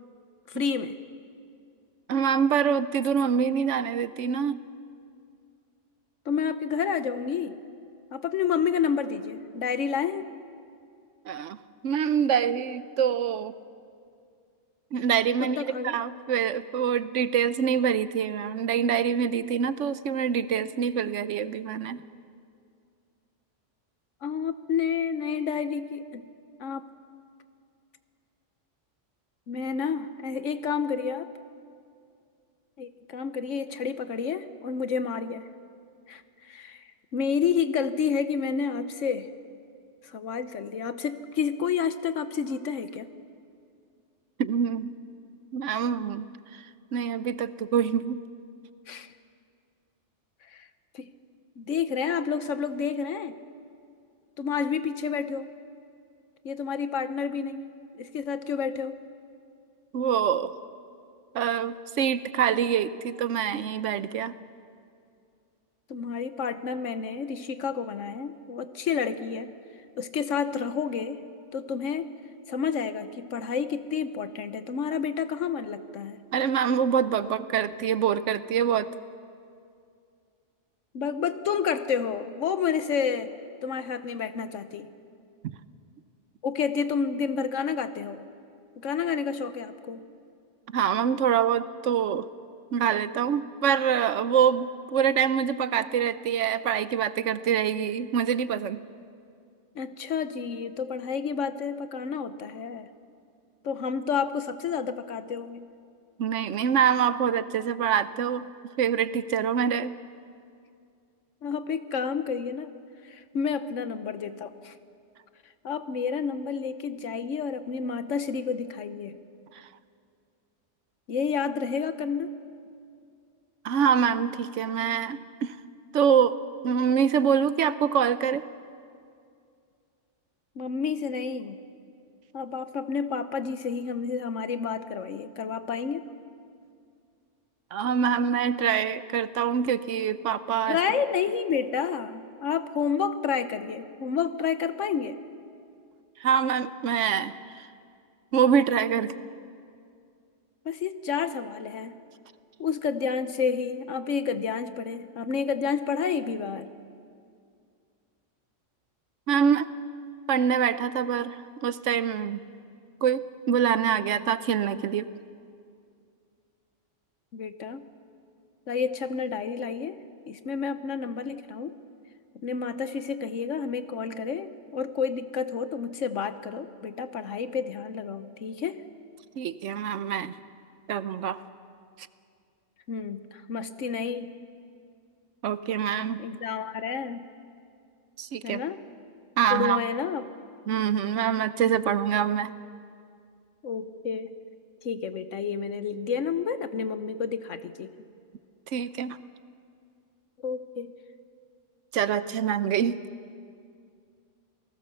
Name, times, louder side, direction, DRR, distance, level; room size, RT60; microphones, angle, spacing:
voice 1, 0.5-1.0 6.3-7.6 8.1-10.3 15.4-16.0 24.2-26.3 26.6-26.8 29.5-31.3 32.8-35.5 36.1-36.2 36.5-36.8 37.1-39.3 40.1-43.1 48.9-49.1 50.5-50.7 50.9-51.0 51.6-53.3 54.4-55.5 56.4-59.0 65.9-69.5 70.0-71.2 71.5-72.1 72.5-76.2 80.9-83.3 83.6-84.9 86.4-88.3 88.8-90.1 99.7-102.9 103.6-105.6 111.4-112.7 113.0-114.7 115.6-119.2 121.1-122.3 130.6-131.6 132.3-136.1 140.7-145.2 150.6-152.0 152.6-156.7 167.3-167.8 168.7-170.0 170.3-171.8 172.3-178.8 182.9-184.3 186.2-187.3 188.4-188.8 189.5-190.3 193.6-194.3 194.8-197.9 200.4-200.9, left 6 dB, 85° left, 11 dB, 1.3 m, -30 dB
voice 2, 2.1-4.6 11.3-11.6 11.8-13.5 14.9-15.6 15.8-22.0 44.4-44.9 45.5-46.3 46.5-46.6 46.9-48.2 59.9-60.5 61.3-64.3 76.3-78.9 90.7-92.3 92.7-98.8 106.2-108.5 108.8-109.9 119.5-119.7 123.6-125.5 125.9-126.4 126.6-128.4 137.7-140.8 146.2-147.7 148.3-149.1 159.3-159.7 160.3-162.4 163.0-165.1 179.4-180.3 180.9-181.4 185.4-186.2 188.2-188.6 189.4-189.8 190.7-192.5 198.7-199.2 201.9-203.0, right 8 dB, 80° right, 14 dB, 1.1 m, -25 dB
28.5 x 18.0 x 6.9 m, 2.3 s
omnidirectional pair, 1.2 m